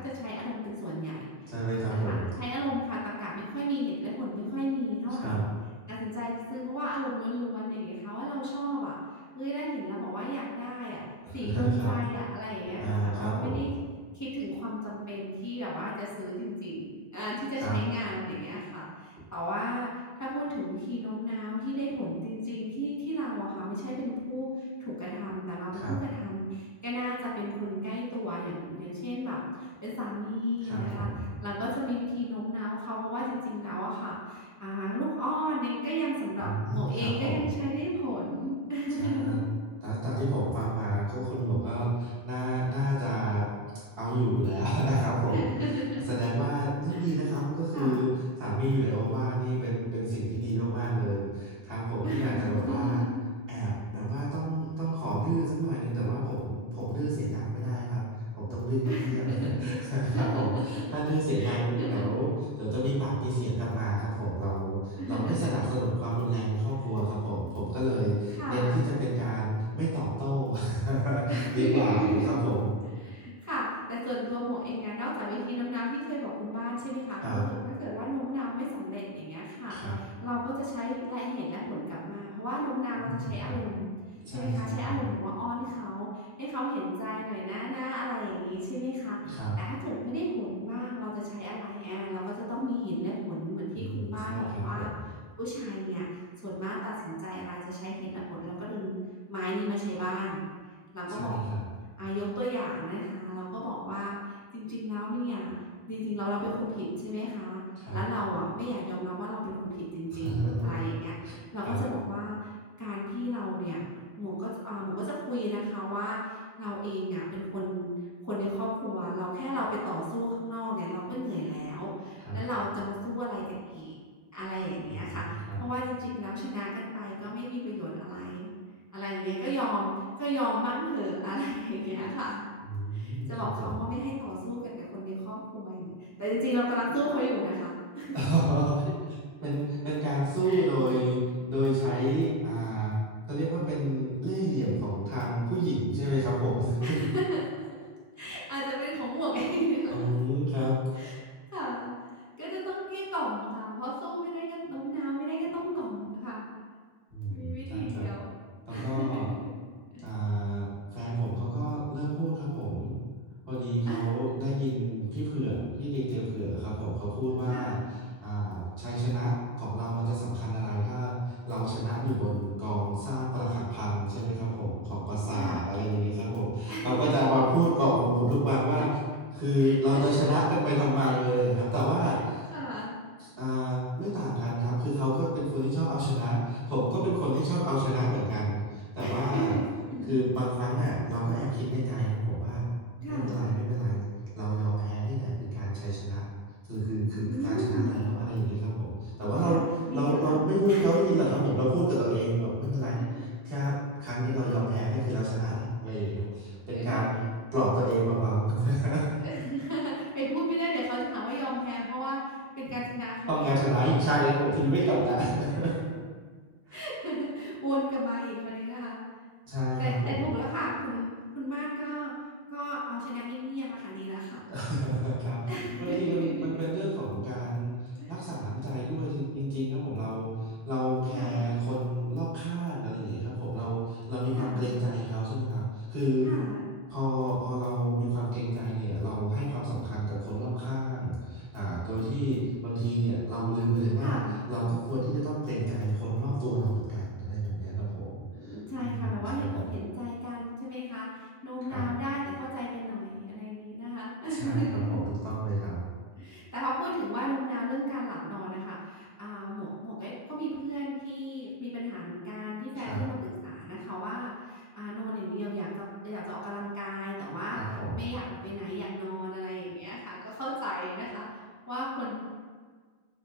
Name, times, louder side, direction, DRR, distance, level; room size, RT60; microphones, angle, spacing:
voice 1, 0.0-1.5 1.9-5.4 5.9-8.9 9.3-11.0 11.3-13.7 14.1-39.4 42.7-42.8 45.3-46.1 46.9-47.3 47.7-48.1 52.0-53.2 58.9-59.6 60.1-60.8 61.4-62.1 65.0-65.6 66.7-66.9 68.4-68.8 71.3-72.4 72.8-83.9 84.3-94.9 95.4-99.0 99.3-100.4 100.9-101.4 102.0-105.5 105.8-107.6 107.9-113.8 114.1-117.9 118.2-123.9 124.3-128.5 128.9-132.4 132.9-138.2 140.4-140.6 141.8-142.1 146.8-147.9 148.2-150.0 150.9-151.9 152.2-156.5 157.3-158.3 158.7-159.5 159.9-160.1 163.9-164.1 164.4-164.5 167.3-167.8 175.1-175.7 176.7-177.5 179.6-180.4 182.1-182.2 182.5-182.9 189.0-190.2 190.6-190.7 193.0-193.4 197.3-198.1 199.4-200.4 200.7-200.9 201.3-201.5 202.8-202.9 203.1-203.2 205.9-206.0 206.7-207.1 209.2-213.6 214.7-214.9 215.3-215.4 215.8-215.9 216.7-219.0 219.8-221.1 221.3-222.1 222.5-224.4 225.5-226.5 228.0-228.1 231.1-231.5 234.3-234.7 236.2-236.7 244.0-244.4 248.4-255.1 256.2-265.7 266.0-267.6 267.9-271.4 271.7-272.1, equal, 25° left, -8 dB, 0.5 m, -34 dB
voice 2, 1.5-2.3 5.2-5.4 11.2-11.9 12.7-13.7 17.6-17.8 25.7-25.9 30.6-31.3 36.4-37.5 39.0-39.4 39.8-43.5 44.0-45.5 46.1-48.1 48.4-53.1 53.5-58.0 58.3-59.3 59.6-62.3 62.6-72.7 77.2-77.4 79.7-80.0 83.0-83.6 84.2-85.0 89.2-89.5 93.7-95.0 101.1-101.6 107.7-108.0 110.1-110.7 111.2-111.3 111.6-111.8 122.2-122.4 124.9-125.2 125.5-125.6 132.7-133.3 133.6-133.8 138.1-138.8 139.4-143.0 143.3-147.0 149.9-151.2 157.1-158.1 158.7-159.3 160.0-162.9 163.5-178.9 179.3-182.5 183.2-189.5 190.1-192.6 193.1-194.0 194.3-196.2 196.7-199.6 199.9-203.0 203.5-207.1 207.5-209.1 213.3-215.8 216.7-216.8 219.4-220.2 224.5-225.4 225.8-227.7 228.1-236.3 236.9-244.2 244.5-249.6 251.7-251.9 254.3-255.8 262.7-263.0 267.5-268.0, right 1 dB, 65° right, -8 dB, 1.3 m, -29 dB
3.0 x 2.0 x 3.3 m, 1.5 s
omnidirectional pair, 1.1 m